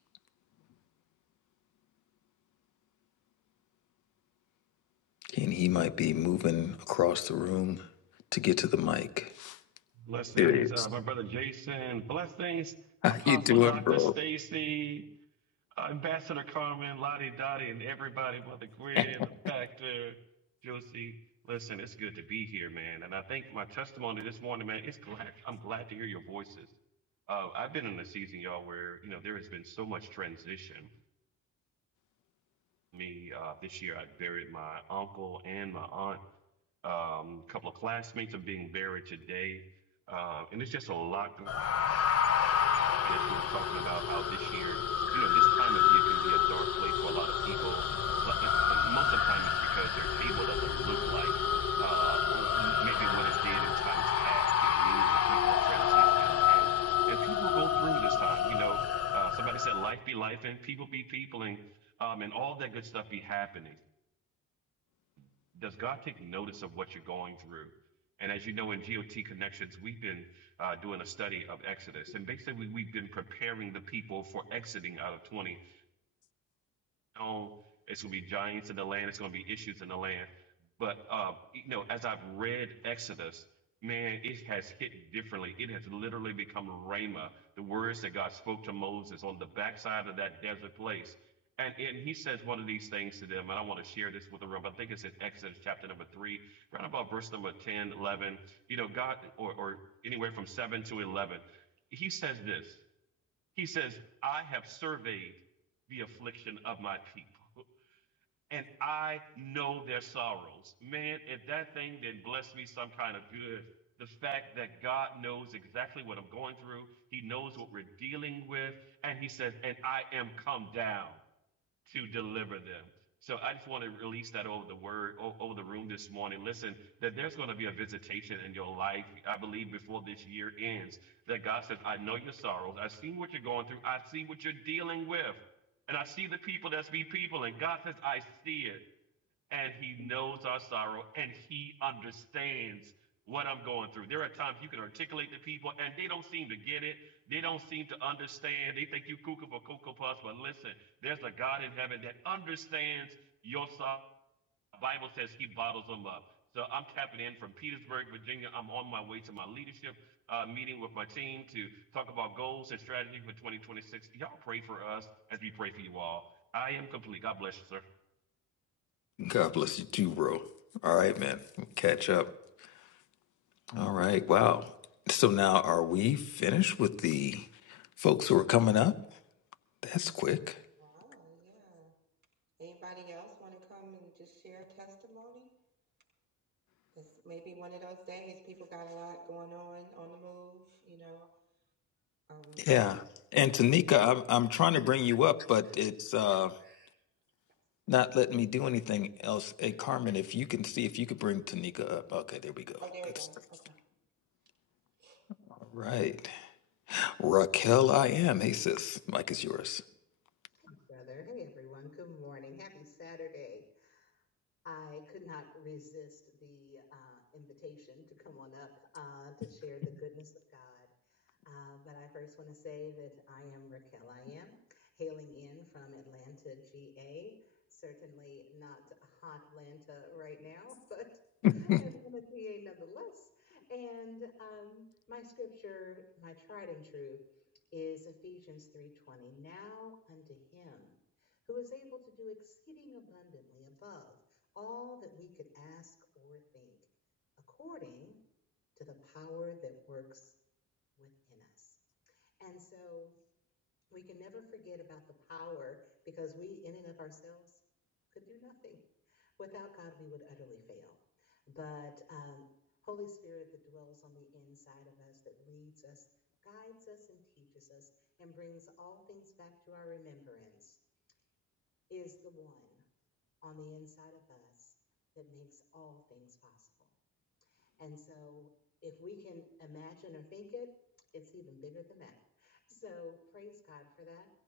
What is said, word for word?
And he might be moving across the room to get to the mic. Blessings, uh, my brother Jason. Blessings. How you doing, bro? Stacy, uh, Ambassador Carmen, Lottie Dottie, and everybody, Mother Gwen, Factor, Josie. Listen, it's good to be here, man. And I think my testimony this morning, man, it's glad. I'm glad to hear your voices. Uh, I've been in a season, y'all, where you know there has been so much transition. Me uh, this year, I buried my uncle and my aunt. Um, a couple of classmates are being buried today, uh, and it's just a lot. As we were talking about how this year, you know, this time of year can be a dark place for a lot of people. But most of the time, it's because their table doesn't look like uh, maybe what it did in times past. It means that people transition, and, and people go through this time. You know, uh, somebody said, "Life be life, and people be people," and um, and all that good stuff be happening. Does God take notice of what you're going through? And as you know, in G O T Connections, we've been uh, doing a study of Exodus. And basically, we've been preparing the people for exiting out of twenty. Oh, it's going to be giants in the land. It's going to be issues in the land. But, uh, you know, as I've read Exodus, man, it has hit differently. It has literally become Rhema, the words that God spoke to Moses on the backside of that desert place. And, and he says one of these things to them, and I want to share this with the room. I think it's in Exodus chapter number three, right about verse number ten, eleven, you know, God, or, or anywhere from seven to eleven. He says this. He says, "I have surveyed the affliction of my people, and I know their sorrows." Man, if that thing didn't bless me some kind of good, the fact that God knows exactly what I'm going through, he knows what we're dealing with, and he says, "And I am come down to deliver them." So I just want to release that over the word, over the room this morning. Listen, that there's going to be a visitation in your life. I believe before this year ends, that God says, "I know your sorrows. I see what you're going through. I see what you're dealing with. And I see the people that's be people." And God says, "I see it." And he knows our sorrow, and he understands what I'm going through. There are times you can articulate to people, and they don't seem to get it. They don't seem to understand. They think you cuckoo for Cocoa Puffs. But listen, there's a God in heaven that understands your sorrow. The Bible says he bottles them up. So I'm tapping in from Petersburg, Virginia. I'm on my way to my leadership uh, meeting with my team to talk about goals and strategy for twenty twenty-six. Y'all pray for us as we pray for you all. I am complete. God bless you, sir. God bless you too, bro. All right, man. We'll catch up. All right. Wow. So now are we finished with the folks who are coming up? That's quick. Wow, yeah. Anybody else want to come and just share testimony? It's maybe one of those days people got a lot going on on the move, you know. Um, Yeah. And Tanika, I'm, I'm trying to bring you up, but it's uh, not letting me do anything else. Hey, Carmen, if you can see if you could bring Tanika up. Okay, there we go. oh, there we That's go. Okay. all right. Raquel, I am. Hey, sis. Mike is yours. Brother. Hey, everyone. Good morning. Happy Saturday. I could not resist the uh, invitation to come on up uh, to share the goodness of God. Uh, but I first want to say that I am Raquel. I am hailing in from Atlanta, G A. Certainly not hot Atlanta right now, but Atlanta, G A nonetheless. And um, my scripture, my tried and true, is Ephesians three twenty. Now unto him who is able to do exceeding abundantly above all that we could ask or think, according to the power that works within us. And so we can never forget about the power, because we in and of ourselves could do nothing. Without God, we would utterly fail. But um, Holy Spirit that dwells on the inside of us, that leads us, guides us, and teaches us, and brings all things back to our remembrance, is the one on the inside of us that makes all things possible. And so if we can imagine or think it, it's even bigger than that. So praise God for that.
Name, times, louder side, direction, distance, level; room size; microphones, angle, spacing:
voice 1, 5.3-7.9 8.3-9.6 10.4-10.9 13.0-14.1 18.9-19.1 169.2-170.5 170.8-172.3 172.6-172.7 173.7-174.7 175.1-179.0 179.8-180.6 192.6-193.0 193.3-196.6 197.9-202.8 205.7-206.5 206.9-209.8 231.4-231.8, left 13 dB, 80° left, 0.9 m, -28 dB
voice 2, 10.0-12.7 13.2-15.1 15.8-19.2 19.5-20.2 20.6-21.2 21.5-26.7 27.3-30.9 32.9-36.2 36.8-39.6 40.1-41.5 43.0-44.8 45.1-47.8 48.2-51.3 51.8-56.7 57.1-58.8 59.1-61.6 62.0-63.8 65.2-65.3 65.5-67.7 68.2-75.8 77.1-77.5 77.9-80.3 80.8-83.4 83.8-91.1 91.6-101.6 101.9-102.8 103.6-105.3 105.9-107.2 108.5-113.6 114.0-116.9 117.1-121.2 121.9-122.9 123.2-135.4 135.9-138.8 139.5-142.9 143.3-153.1 153.4-154.0 154.7-156.2 156.5-159.9 160.3-166.2 166.5-167.8, right 8 dB, 70° right, 1.7 m, -39 dB
sound 1, 41.5-59.9, left 10 dB, 55° left, 1.0 m, -28 dB
voice 3, 180.8-181.9 182.6-185.5 187.0-191.3 192.3-192.7 196.6-196.9 199.7-199.8 202.8-203.8 205.0-205.2, right 3 dB, 35° right, 6.1 m, -49 dB
voice 4, 210.5-214.2 214.6-231.1 231.5-237.2 237.7-246.8 247.5-248.2 248.8-250.3 251.0-251.8 252.1-253.2 253.9-257.5 258.1-258.8 259.1-262.4 262.8-266.0 266.4-267.9 268.2-270.8 271.9-272.8 273.4-274.7 275.2-276.9 277.5-278.5 278.8-280.7 281.1-284.3, left 5 dB, 30° left, 5.8 m, -50 dB
24.0 x 17.0 x 3.0 m
cardioid pair, 90°, 30 cm